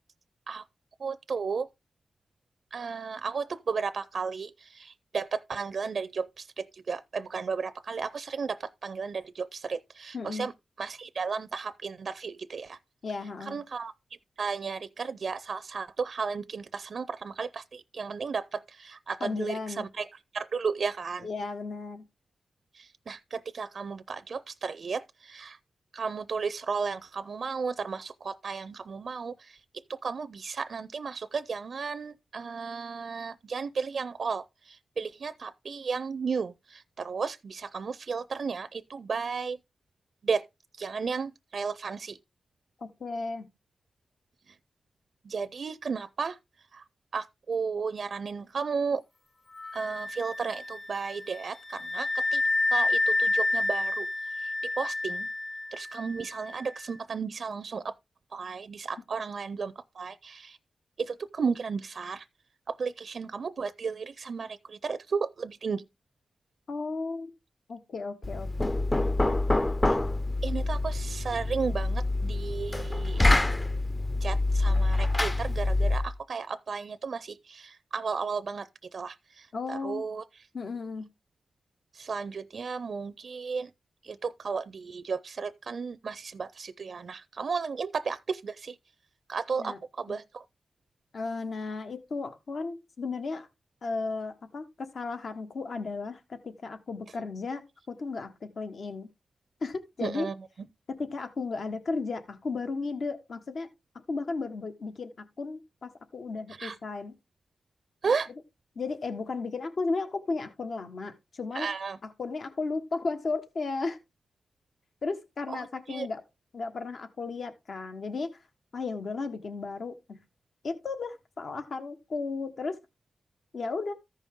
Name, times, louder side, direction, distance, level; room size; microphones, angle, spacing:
voice 1, 1.0-1.7 2.7-10.5 10.8-12.8 13.4-13.9 14.4-20.1 20.3-21.3 22.7-25.6 25.9-29.6 30.0-39.6 40.2-40.4 40.8-42.2 44.5-44.6 45.2-46.4 46.7-46.8 47.1-49.0 49.7-52.4 52.7-55.3 55.7-57.9 58.3-60.6 61.0-62.3 62.7-65.8 70.4-73.3 74.2-80.5 81.9-83.7 84.0-88.8 89.3-90.4 100.0-100.3 106.5-106.8 108.0-108.3 111.5-112.0 115.5-115.6 115.9-116.1, right 5 dB, 65° right, 0.5 m, -34 dB
voice 2, 10.1-10.5 13.0-13.6 19.2-19.9 21.2-22.0 42.8-43.5 66.7-67.3 67.7-68.7 79.5-80.0 80.5-81.1 89.6-89.8 90.1-90.2 91.1-93.5 93.8-97.6 97.9-99.1 99.6-100.3 100.9-103.7 104.1-107.1 108.7-111.7 112.2-114.0 115.0-116.2 116.5-118.3 118.7-120.2 120.6-122.8 123.5-123.9, left 3 dB, 70° left, 1.2 m, -34 dB
Wind instrument woodwind instrument, 49.5-57.0, left 2 dB, 45° left, 2.3 m, -30 dB
Knock, 68.2-76.1, left 2 dB, 25° left, 0.5 m, -26 dB
14.0 x 5.4 x 3.6 m
cardioid pair, 70°, 0 cm